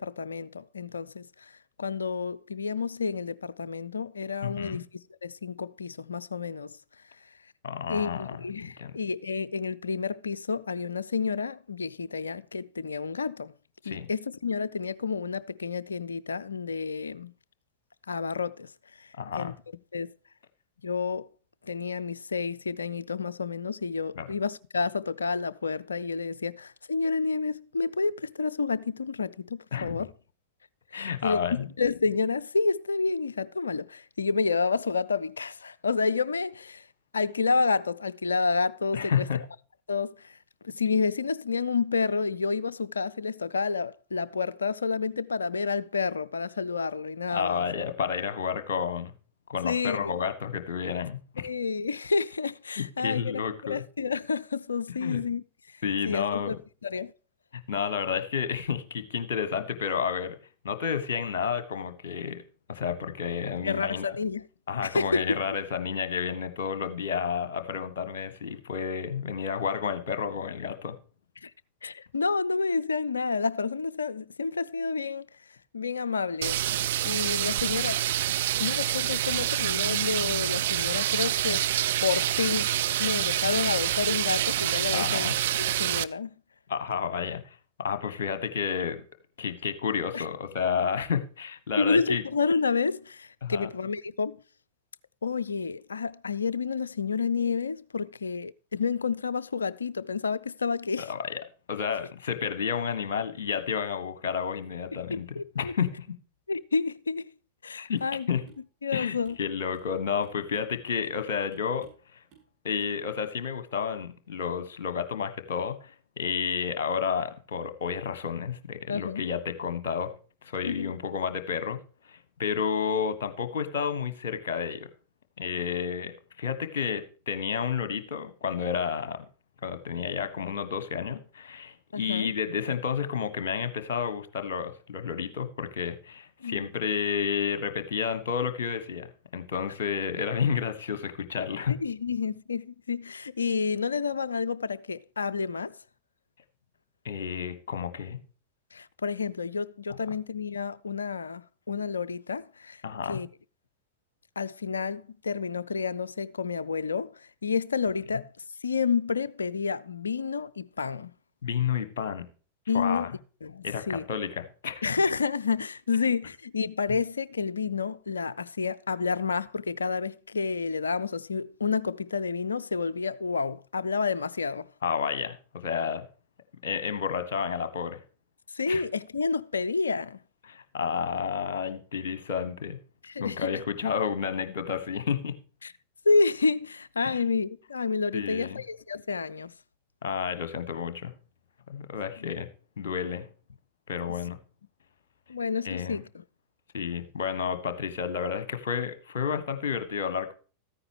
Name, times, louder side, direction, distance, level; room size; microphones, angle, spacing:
voice 1, 0.0-1.5 1.8-4.8 5.2-6.8 7.9-13.5 13.8-17.3 18.1-18.7 19.0-19.5 19.9-20.1 20.8-21.3 21.7-30.1 30.9-31.4 31.8-36.9 37.1-39.3 39.9-40.4 40.6-47.6 49.6-50.2 51.4-55.4 55.7-56.6 56.8-57.1 63.6-64.4 64.8-65.4 71.4-71.5 71.8-75.3 75.7-76.6 77.0-78.0 78.3-82.7 83.0-86.3 90.1-90.3 91.8-94.4 95.2-101.1 104.9-105.7 106.5-107.3 107.6-108.3 108.8-109.4 118.9-119.3 120.6-120.9 131.9-132.3 136.4-136.7 141.7-145.8 148.7-153.3 154.4-158.3 158.6-161.1 162.7-163.1 163.4-164.1 164.8-174.7 178.5-180.2 183.0-183.6 185.6-185.7 186.1-189.5 192.2-192.3 195.3-196.2, left 4 dB, 75° left, 0.4 m, -29 dB
voice 2, 4.4-4.8 7.6-8.9 13.8-14.1 19.2-19.5 24.2-24.3 29.7-30.0 30.9-31.6 38.9-39.4 47.3-49.1 49.5-51.5 52.8-53.8 55.0-55.2 55.8-56.5 57.7-60.4 60.6-62.4 62.7-64.2 64.7-70.9 84.9-85.3 86.7-87.4 87.8-89.0 89.4-92.2 93.4-93.7 101.0-101.4 101.7-105.2 105.5-106.1 107.7-108.0 108.3-108.4 108.9-111.9 112.6-115.8 116.2-120.1 120.4-121.8 122.1-124.9 125.4-129.2 129.6-139.1 139.3-141.8 147.0-148.2 152.8-153.2 161.4-162.2 162.7-163.1 163.6-164.9 174.8-176.0 176.6-178.0 178.7-178.8 180.5-182.8 183.2-185.4 187.0-187.2 188.1-188.6 190.0-191.1 191.7-192.5 192.8-193.2 193.9-194.4 195.6-196.0 196.7-200.3, left 7 dB, 60° left, 1.4 m, -31 dB
sound 1, 76.4-86.0, right 12 dB, 60° right, 0.4 m, -27 dB
sound 2, 108.0-108.2 108.5-108.7 108.9-109.9 110.2-110.8 111.0-111.2 111.5-112.0 112.3-112.5 112.8-113.0, right 7 dB, 40° right, 6.6 m, -56 dB
14.0 x 9.7 x 2.9 m
figure-of-eight pair, 90°, 0 cm